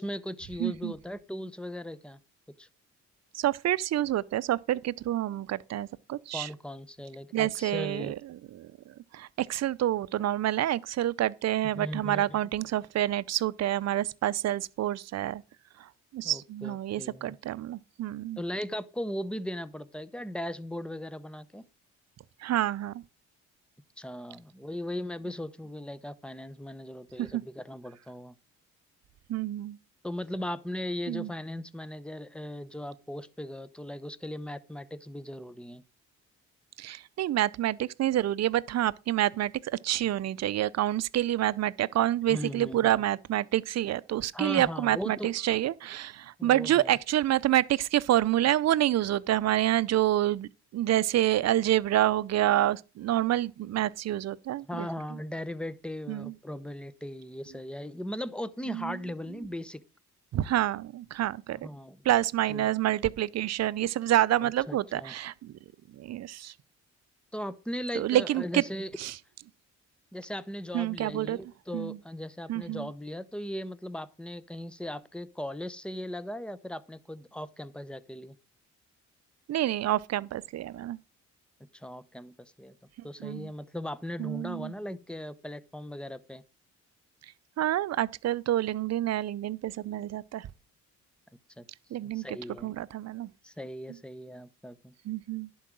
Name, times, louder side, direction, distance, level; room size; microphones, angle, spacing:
voice 1, 0.0-2.2 2.6-2.7 6.3-8.1 11.7-12.4 16.2-17.4 18.4-21.6 24.0-28.3 30.0-35.8 42.3-43.0 44.3-45.3 46.4-46.9 54.7-59.8 61.6-62.0 62.5-62.7 64.4-65.1 67.3-68.9 70.1-78.3 81.7-82.8 83.0-86.4 91.6-91.7 92.0-92.7 93.4-94.9, left 1 dB, 5° left, 0.8 m, -38 dB
voice 2, 0.6-0.9 3.3-6.5 7.3-8.1 8.5-15.4 15.8-18.4 22.4-23.0 27.2-27.4 29.3-29.8 31.1-31.3 36.8-39.5 39.8-54.9 56.1-56.3 58.7-59.0 60.3-61.7 62.0-65.5 65.9-66.5 67.9-68.6 69.0-69.1 70.7-71.4 71.7-72.0 72.5-72.9 79.5-81.0 83.2-83.5 84.2-84.7 87.6-90.5 91.9-93.3 95.1-95.5, right 13 dB, 60° right, 0.6 m, -28 dB
11.0 x 4.7 x 7.5 m
cardioid pair, 90°, 30 cm